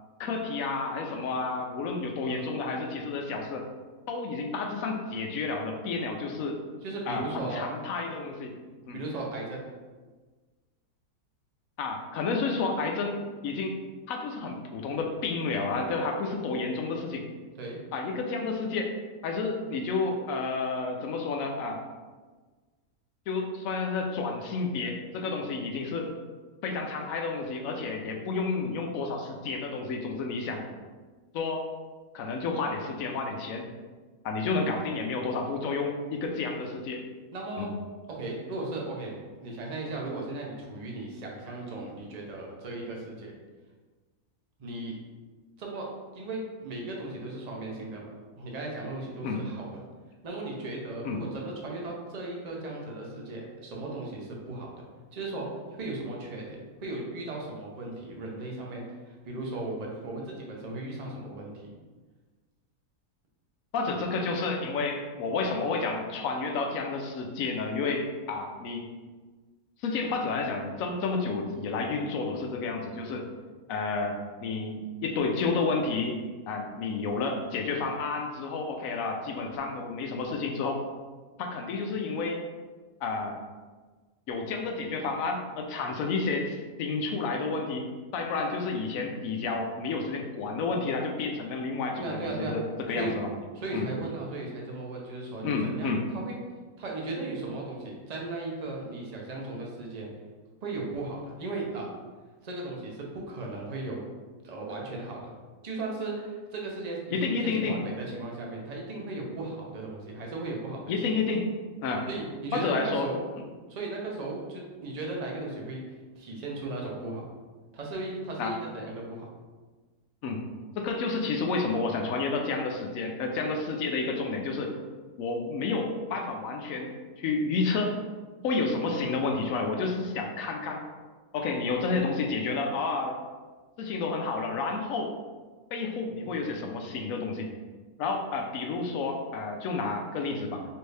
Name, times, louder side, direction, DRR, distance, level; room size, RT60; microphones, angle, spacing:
voice 1, 0.2-3.6 4.1-6.6 7.1-8.5 8.9-9.0 11.8-13.2 13.4-13.8 14.1-17.2 17.9-19.0 19.2-21.8 23.3-26.1 26.6-30.7 31.3-31.7 32.1-33.7 34.2-37.0 37.6-37.7 49.2-49.4 51.0-51.2 63.7-68.9 69.8-73.3 73.7-76.2 76.5-80.8 81.4-82.4 83.0-83.4 84.3-87.9 88.1-93.3 93.7-93.9 95.4-96.0 107.1-107.8 110.9-111.5 111.8-112.1 112.5-113.1 118.4-118.6 120.2-120.4 120.7-124.7 125.2-128.0 128.4-130.8 131.3-133.2 133.8-135.1 135.7-137.5 138.0-140.6, left 4 dB, 70° left, 3 dB, 0.9 m, -30 dB
voice 2, 2.2-2.5 6.8-7.7 8.9-9.7 17.6-17.8 37.3-37.7 38.1-43.3 44.6-45.0 45.6-45.9 46.1-48.1 48.4-49.8 50.2-54.8 55.1-61.7 92.0-92.6 92.9-93.1 93.5-96.3 96.8-100.1 100.6-101.9 102.4-104.0 104.4-105.3 105.6-110.8 112.1-113.2 113.7-115.8 116.1-117.3 117.7-119.3, right 2 dB, 45° right, -1 dB, 0.5 m, -36 dB
4.4 x 2.6 x 3.2 m, 1.4 s
omnidirectional pair, 1.6 m